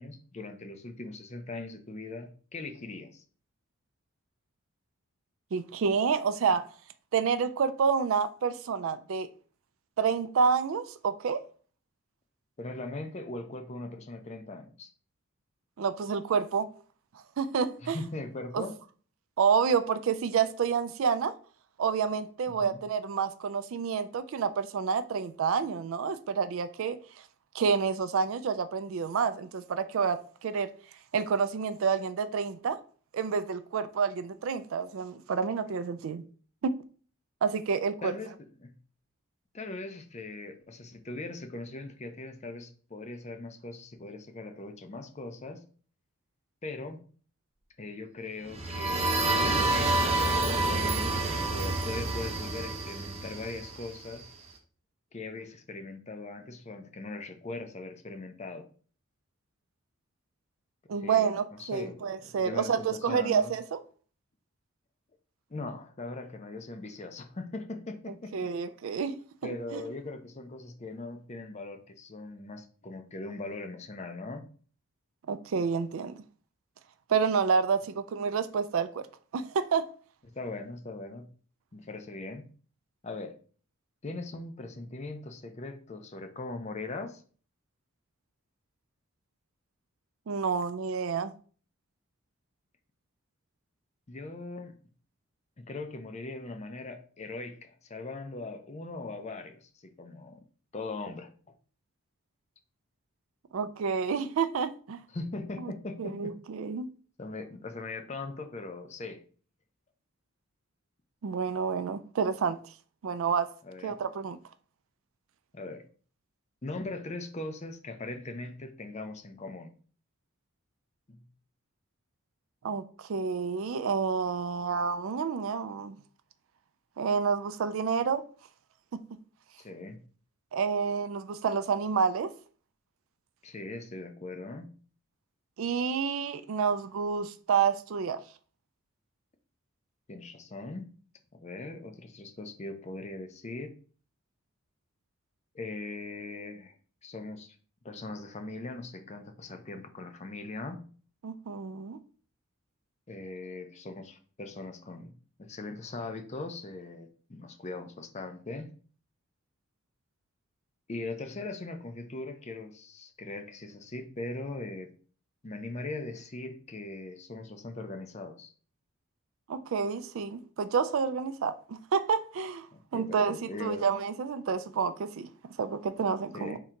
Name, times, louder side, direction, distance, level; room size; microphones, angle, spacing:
voice 1, 0.0-3.2 12.6-14.9 17.8-18.8 22.5-22.8 38.0-38.3 38.6-38.8 39.5-45.6 46.6-47.0 47.8-54.3 55.1-58.7 61.0-63.5 65.5-68.3 68.9-69.0 69.4-74.5 80.4-81.3 81.7-82.5 83.0-83.4 84.0-87.2 94.1-94.8 95.6-100.4 100.7-101.3 105.1-106.3 107.2-109.2 113.6-114.0 115.5-115.8 116.6-119.7 121.1-121.3 129.6-130.0 133.4-134.7 140.1-140.9 141.4-143.7 145.5-146.8 147.0-147.6 147.8-150.8 153.1-155.1 155.4-158.7 160.9-164.9 165.4-168.5 172.7-173.9 176.3-176.6, left 2 dB, 30° left, 0.5 m, -40 dB
voice 2, 5.5-6.7 7.1-9.3 10.0-11.4 15.8-16.7 17.4-18.0 18.5-18.6 19.4-21.3 21.8-27.0 27.5-30.7 31.1-32.8 33.1-36.2 36.6-36.7 37.4-38.1 60.9-63.8 68.3-69.1 69.4-69.8 75.3-76.1 77.1-79.1 79.3-79.9 90.3-91.3 103.5-105.0 106.0-106.9 111.2-112.6 113.0-113.5 113.8-114.4 122.6-126.0 127.0-128.2 130.5-132.3 135.6-138.2 151.2-152.0 169.5-172.7 172.9-175.3 175.6-176.6, right 6 dB, 70° right, 0.4 m, -29 dB
sound 1, 48.5-54.2, right 2 dB, 30° right, 0.6 m, -28 dB
3.7 x 2.8 x 4.4 m
head